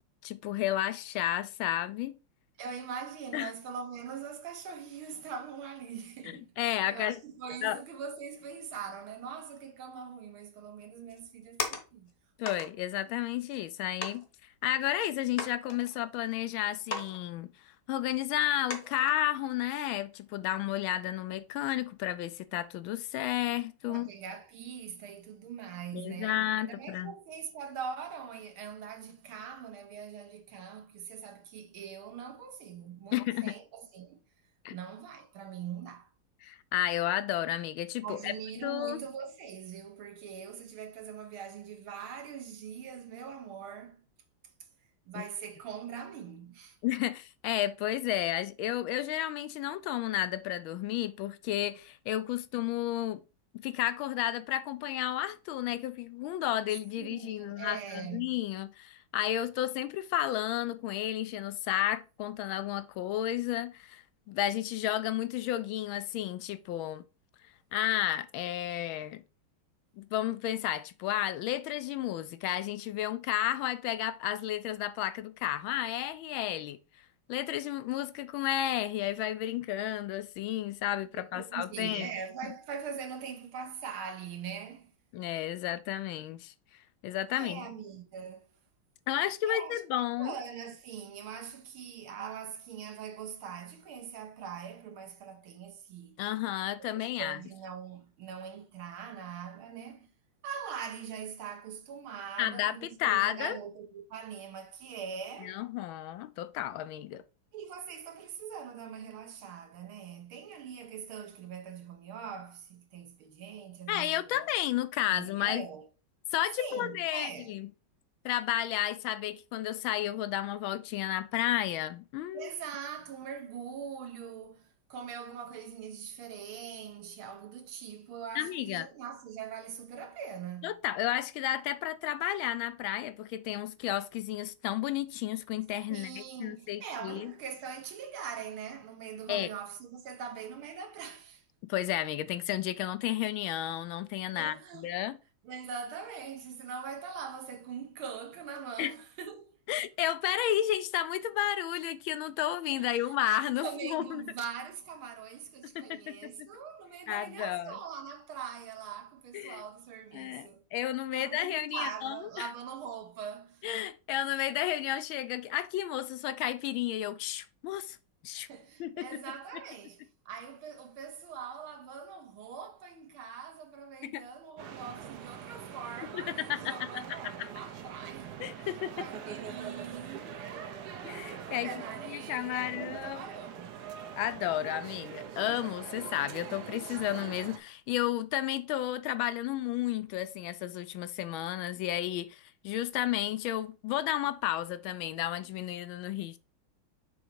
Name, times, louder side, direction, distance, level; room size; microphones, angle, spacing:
voice 1, 0.2-2.2 3.3-3.5 6.6-7.2 7.6-7.8 12.4-14.3 14.6-24.1 25.9-27.1 33.1-33.6 34.6-34.8 36.4-38.4 38.6-39.0 45.1-45.2 46.8-53.2 53.5-67.0 67.7-69.2 70.0-76.8 77.3-82.1 85.1-86.5 87.0-87.6 89.1-90.3 96.2-97.4 102.4-103.6 105.4-107.2 113.9-115.7 116.3-117.7 118.2-122.5 128.4-128.9 130.6-137.3 139.3-139.5 141.6-145.2 148.8-148.9 149.7-154.2 155.7-156.5 157.1-157.7 159.3-159.6 160.1-162.5 163.6-168.0 168.2-168.5 168.8-169.1 174.0-174.2 176.1-177.5 178.4-178.9 181.0-181.7 182.1-183.2 184.2-196.4, left 13 dB, 80° left, 1.3 m, -32 dB
voice 2, 2.6-12.1 23.9-34.2 34.7-36.1 38.0-44.1 45.1-46.8 57.0-58.4 81.1-84.9 87.3-88.5 89.5-96.2 96.8-100.1 100.4-105.6 107.5-114.4 115.1-115.9 116.6-117.5 122.3-130.8 135.9-141.5 144.3-145.0 145.4-149.6 152.7-153.1 153.6-160.6 161.1-163.7 168.3-178.7 179.0-180.7 181.5-183.7 186.0-186.2, right 7 dB, 80° right, 1.8 m, -42 dB
sound 1, 11.1-12.1 12.4-12.7 13.5-13.6 14.0-14.3 14.8-14.9 15.3-16.3 16.8-17.2 17.4-17.5 18.1-18.2 18.7-19.1 19.6-19.8, left 4 dB, 40° left, 1.1 m, -37 dB
sound 2, 174.6-187.6, right 8 dB, 65° right, 1.1 m, -43 dB
6.3 x 4.0 x 4.5 m
omnidirectional pair, 2.3 m